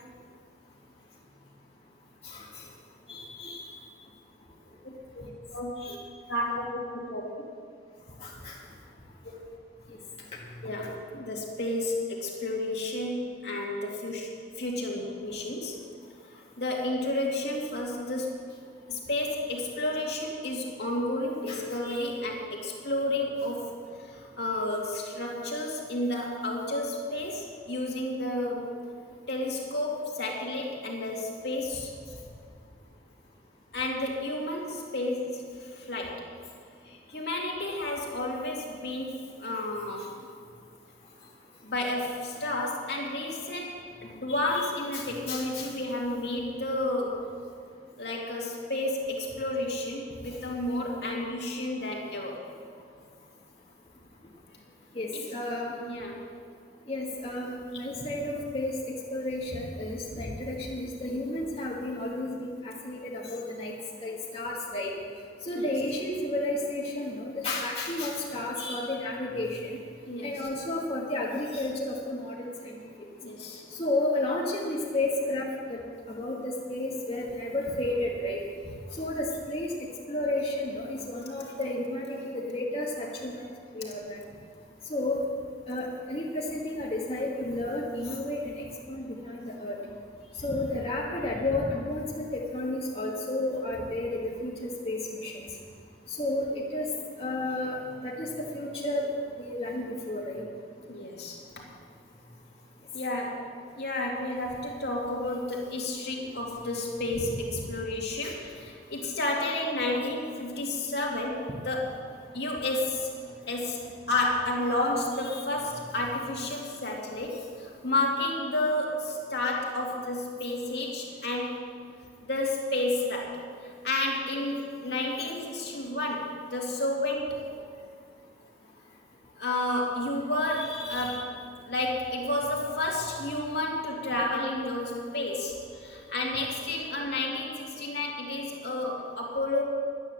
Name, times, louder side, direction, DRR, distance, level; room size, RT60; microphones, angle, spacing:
voice 1, 3.1-3.6 5.8-6.0 8.4-8.5 21.5-21.6 21.8-22.0 44.5-44.7 44.9-45.7 54.9-55.8 56.9-58.7 59.1-63.7 64.0-64.9 65.5-69.8 70.2-72.8 73.8-75.8 76.1-78.4 79.0-79.7 80.1-83.4 83.7-84.2 84.9-85.2 85.7-88.5 88.9-89.7 90.4-95.3 96.2-96.8 97.2-97.8 98.0-99.1 99.4-100.4 107.1-107.2 108.2-108.3 130.6-131.2, left 1 dB, 35° left, -4 dB, 1.6 m, -32 dB
voice 2, 4.8-5.2 5.5-5.7 6.3-7.2 10.6-15.8 16.3-18.4 18.9-23.7 24.0-28.7 29.3-31.9 33.7-36.3 36.8-40.2 41.6-47.2 48.0-52.4 55.1-55.3 55.8-56.3 65.6-65.8 70.0-70.5 73.2-73.6 100.8-101.7 102.9-112.0 112.3-113.1 113.5-113.8 114.1-121.6 122.2-127.4 129.4-131.3 131.7-139.6, left 1 dB, 70° left, -2 dB, 2.5 m, -31 dB
11.5 x 9.7 x 7.6 m, 2.2 s
head